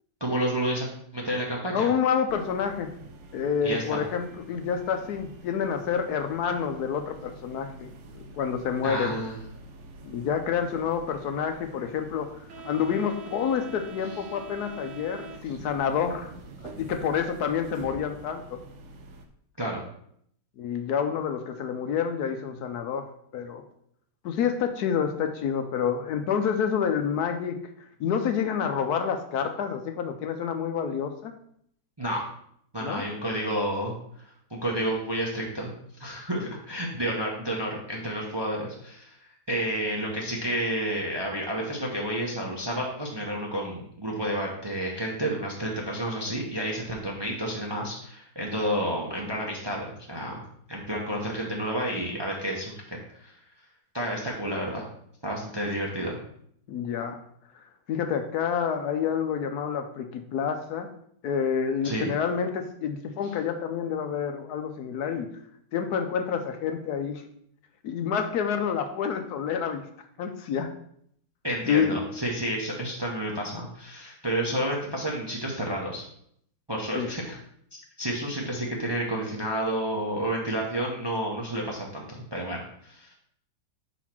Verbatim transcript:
¿Cómo los vuelves a meter en la No, campaña? un nuevo personaje. Y ya Eh, por está. ejemplo, y ya está así. Tienden a ser hermanos del otro personaje cuando se mueren. Ah, Y ya crean su nuevo personaje. Por ejemplo, anduvimos todo este tiempo, fue apenas ayer, sin sanador. Así que por eso también se morían tanto. claro. Y ya uno de los que se le murieron ya hizo un sanador. Pero, pues sí, está chido, está chido. Pero entonces eso del Magic. ¿Y no se llegan a robar las cartas así cuando tienes una muy valiosa? No, no, no, hay ¿No? un código, un código muy estricto de honor, de honor entre los jugadores. Eh, lo que sí que a, ve- a veces lo que voy es a los sábados, me reúno con un grupo de, va- de gente, de unas treinta personas así, y ahí se hacen torneitos y demás, en todo, en plan amistad, o sea, en plan conocer gente nueva y a ver qué surge. Está, está cool, la verdad, está bastante divertido. Ya. Fíjate, acá hay algo llamado la Friki Plaza. Eh, Sí, generalmente, es- y supongo que allá también debe haber algo similar y siempre encuentras a gente ahí. Y más que verlo, la puedes oler a distancia. entiendo, Sí, sí, sí, eso, eso también me pasa, pero solamente pasa en sitios cerrados, por suerte. sí. Si es un sitio así que tiene aire acondicionado o ventilación, no, no suele pasar tanto, pero bueno.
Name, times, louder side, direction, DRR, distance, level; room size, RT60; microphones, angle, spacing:
voice 1, 0.2-0.9 1.1-1.9 3.6-4.0 8.8-9.4 19.6-19.8 32.0-32.3 32.7-33.9 34.5-35.7 36.0-39.2 39.5-50.4 50.7-53.3 53.9-54.9 55.2-56.2 61.8-62.1 71.4-76.0 76.7-77.4 77.7-83.1, right 1 dB, 20° right, -1 dB, 0.7 m, -30 dB
voice 2, 1.7-3.0 3.3-7.9 8.2-9.1 10.0-12.3 12.6-16.3 16.8-18.6 20.6-23.1 23.3-23.6 24.2-27.6 28.0-31.3 32.8-33.0 56.7-57.2 57.9-60.9 61.2-65.3 65.7-67.2 67.8-69.8 70.2-70.7 71.7-72.0 76.9-77.1, left 7 dB, 70° left, 7 dB, 1.1 m, -28 dB
sound 1, 2.3-19.3, right 3 dB, 60° right, 0.8 m, -45 dB
4.9 x 4.1 x 5.9 m, 0.68 s
omnidirectional pair, 1.8 m